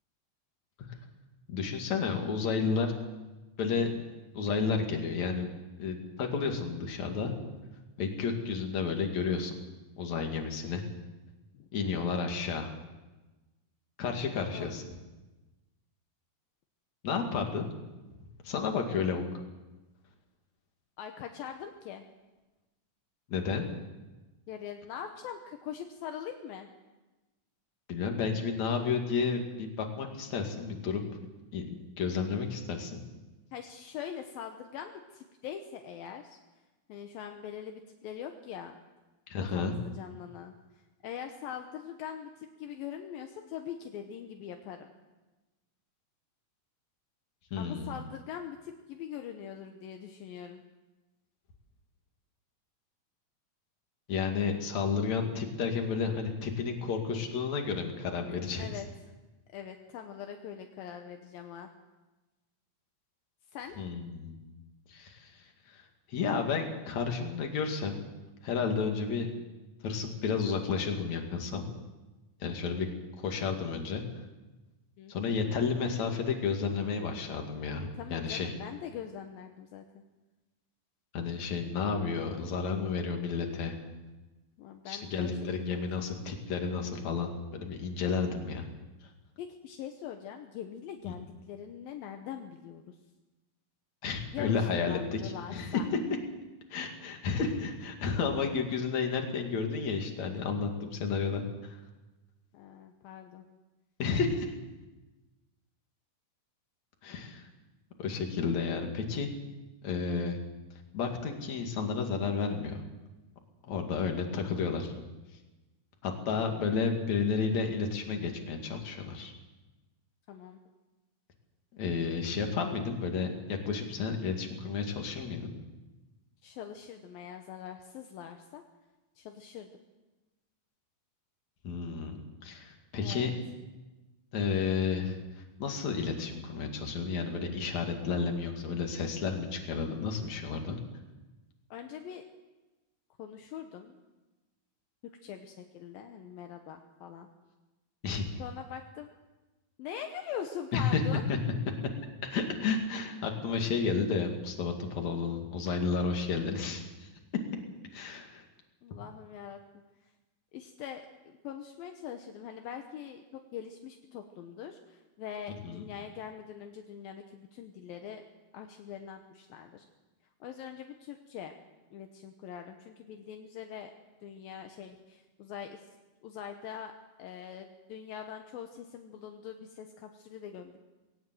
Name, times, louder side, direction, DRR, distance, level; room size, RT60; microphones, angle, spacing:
voice 1, 1.5-2.9 3.6-3.9 4.3-5.5 5.8-7.3 8.0-9.6 10.0-10.8 11.7-12.7 14.0-14.8 17.0-17.6 18.4-19.2 23.3-23.6 27.9-31.0 31.5-32.9 39.3-39.8 47.5-47.9 54.1-58.7 63.8-64.4 64.9-65.3 65.7-65.8 66.1-68.0 68.4-69.3 69.8-71.6 72.4-72.9 73.2-74.0 75.1-78.5 81.1-83.7 84.9-88.6 91.0-91.1 94.0-95.7 96.7-101.8 104.0-104.5 107.0-107.5 108.0-109.3 109.8-110.4 110.9-112.8 113.7-114.9 116.0-119.3 121.7-125.5 131.6-133.3 134.3-135.2 135.6-140.8 148.0-148.4 150.7-151.0 151.3-151.4 152.2-157.1 157.9-158.4 165.6-165.9, left 5 dB, 50° left, 3 dB, 3.3 m, -31 dB
voice 2, 14.5-14.9 21.0-22.1 24.5-26.7 33.5-36.4 36.9-38.8 39.4-44.9 47.6-50.6 55.3-55.5 58.6-58.9 59.5-61.7 63.5-63.8 71.5-71.6 72.6-72.8 75.0-75.1 78.0-80.0 84.6-85.8 89.4-93.0 94.3-95.9 102.5-103.4 120.3-120.6 126.4-128.6 129.2-129.7 133.0-133.3 141.7-142.2 143.2-144.0 145.2-147.3 148.4-149.1 149.8-151.2 158.8-160.1 160.5-168.2 168.5-169.9 170.4-171.5 171.9-173.9 174.2-175.9 176.2-176.9 177.2-180.8, left 9 dB, 75° left, 5 dB, 2.7 m, -43 dB
19.5 x 18.0 x 7.8 m, 1.1 s
omnidirectional pair, 4.3 m